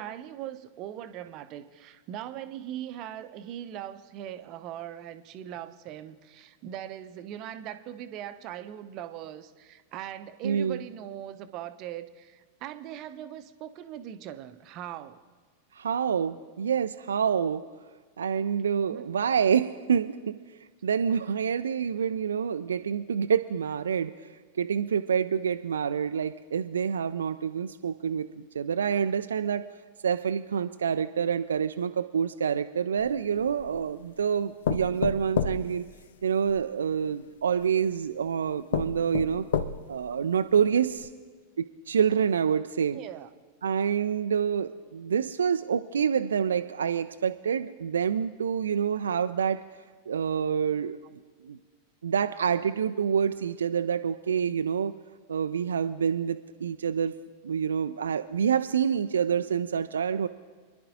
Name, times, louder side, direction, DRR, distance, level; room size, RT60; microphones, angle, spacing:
voice 1, 0.0-15.2 18.9-19.1 40.1-40.2 42.9-43.3, right 11 dB, 40° right, 11 dB, 0.7 m, -40 dB
voice 2, 10.4-10.8 15.7-17.6 18.2-29.6 30.0-35.8 36.2-39.5 39.9-41.1 41.6-43.0 43.6-49.6 50.1-51.0 51.4-51.6 52.0-54.9 55.3-57.1 57.4-60.3, right 7 dB, 70° right, 10 dB, 0.3 m, -27 dB
sound 1, 33.0-33.9 34.6-36.6 37.6-37.7 38.3-38.4 38.7-40.1 40.6-40.7 41.0-41.1, left 7 dB, 60° left, 0.5 m, -30 dB
26.5 x 11.0 x 2.6 m, 1.5 s
figure-of-eight pair, 90°, 0 cm